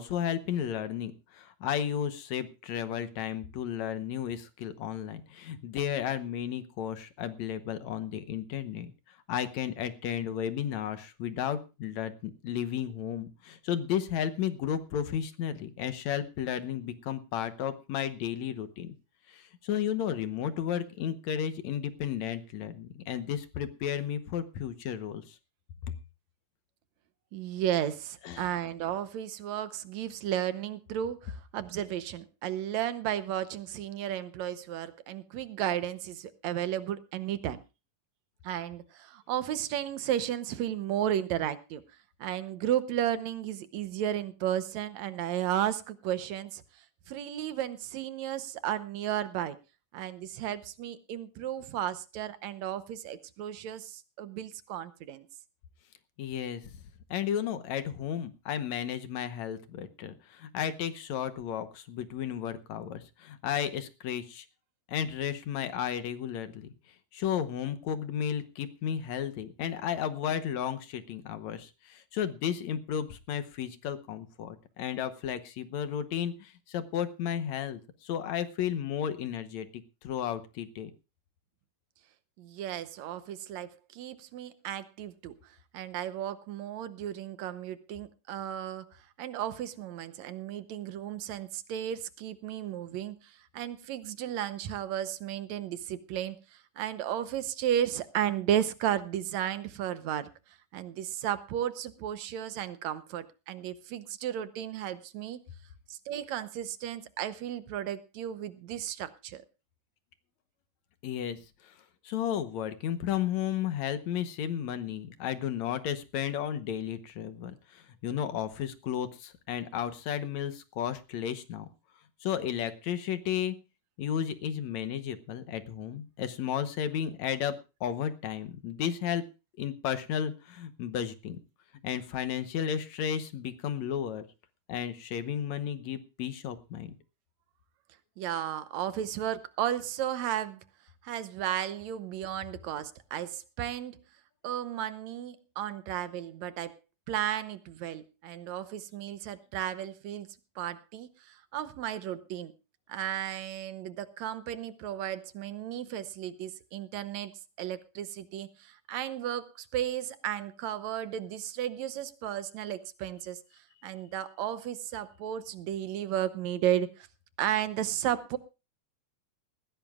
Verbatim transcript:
also help in learning. I use Shape Travel Time to learn new skill online. There are many courses available on the internet. I can attend webinars without lear- leaving home. So this help me grow professionally and self learning become part of my daily routine. So you know remote work encourage independent learning and this prepare me for future roles. Yes, and office works gives learning through observation. I learn by watching senior employees work and quick guidance is available anytime. And office training sessions feel more interactive and group learning is easier in person and I ask questions freely when seniors are nearby and this helps me improve faster and office exposures uh, builds confidence. Yes, and you know, at home I manage my health better. I take short walks between work hours. I stretch and rest my eye regularly. So home cooked meal keep me healthy and I avoid long sitting hours. So this improves my physical comfort and a flexible routine support my health. So I feel more energetic throughout the day. Yes, office life keeps me active too, and I walk more during commuting uh, and office moments, and meeting rooms and stairs keep me moving, and fixed lunch hours maintain discipline, and office chairs and desk are designed for work, and this supports postures and comfort, and a fixed routine helps me stay consistent. I feel productive with this structure. Yes. So working from home help me save money. I do not spend on daily travel. You know, office clothes and outside meals cost less now. So electricity use is manageable at home. A small saving add up over time. This help in personal budgeting and financial stress become lower and saving money give peace of mind. Yeah, office work also have has value beyond cost. I spend uh, money on travel, but I plan it well. And office meals at travel feels party of my routine. And the company provides many facilities, internet, electricity, and workspace, and covered. This reduces personal expenses, and the office supports daily work needed and the support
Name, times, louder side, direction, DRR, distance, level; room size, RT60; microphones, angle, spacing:
voice 1, 0.0-18.9 19.3-25.4 28.2-28.5 56.2-56.7 57.1-64.5 64.9-66.7 67.1-80.9 111.0-111.7 112.0-121.7 122.2-123.6 124.0-129.2 129.6-131.4 131.8-134.2 134.7-136.9, left 9 dB, 70° left, 10 dB, 2.2 m, -33 dB
voice 2, 27.3-37.6 38.4-41.8 42.2-46.6 47.1-49.6 49.9-55.2 82.4-85.3 85.7-100.3 100.7-105.4 105.9-109.4 138.2-140.6 141.0-144.0 144.4-146.8 147.1-150.3 150.6-152.5 152.9-163.4 163.8-167.1 167.4-168.4, right 11 dB, 70° right, 12 dB, 2.0 m, -34 dB
19.5 x 15.5 x 2.4 m, 0.30 s
omnidirectional pair, 3.6 m